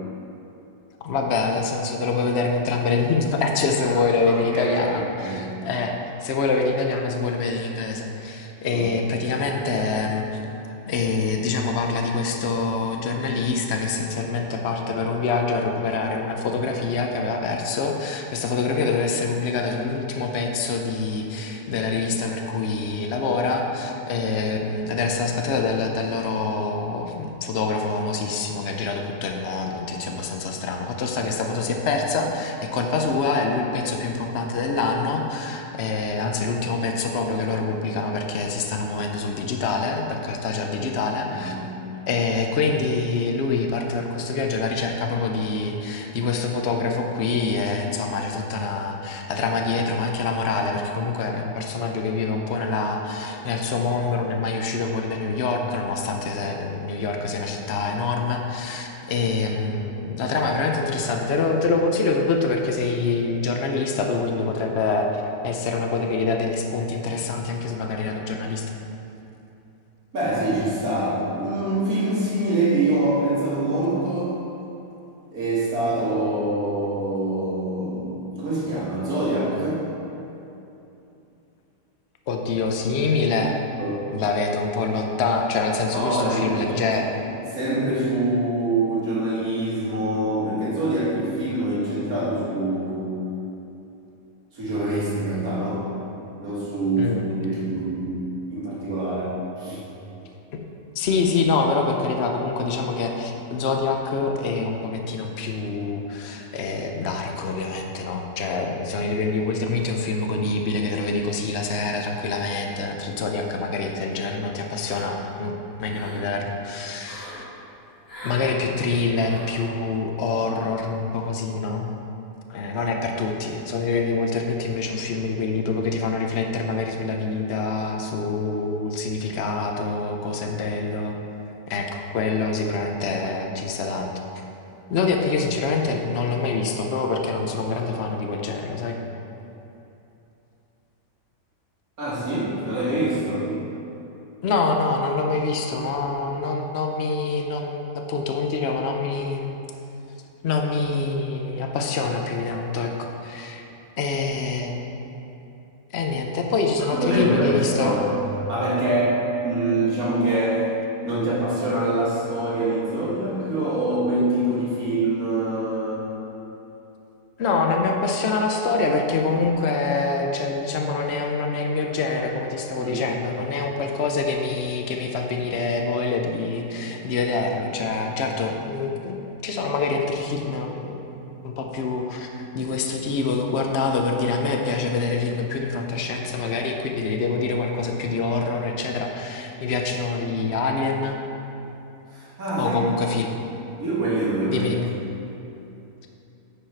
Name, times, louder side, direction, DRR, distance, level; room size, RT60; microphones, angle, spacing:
voice 1, 1.0-10.2 10.9-41.5 42.1-68.7 82.3-83.5 84.1-87.1 97.0-97.2 100.5-100.6 100.9-117.5 118.2-121.9 122.5-131.2 131.7-134.4 134.9-139.0 144.4-149.5 150.4-153.6 154.0-154.7 155.9-158.0 167.4-181.0 181.4-191.2 192.6-193.3 194.5-194.9, left 4 dB, 60° left, 3 dB, 0.7 m, -25 dB
voice 2, 4.2-5.5 8.7-8.8 41.3-41.8 70.1-74.4 75.3-79.9 83.8-84.1 85.9-86.8 87.5-93.1 94.5-95.9 96.4-99.8 142.0-143.5 156.8-158.1 158.5-160.6 161.0-166.0 172.8-173.0 192.1-192.8 193.8-194.7, right 1 dB, 60° right, -7 dB, 2.4 m, -25 dB
sound 1, 114.8-115.4 115.7-116.3 117.0-117.4 118.1-118.5 119.2-119.6, equal, 35° left, 2.3 m, -40 dB
9.9 x 5.1 x 4.5 m, 2.9 s
omnidirectional pair, 1.8 m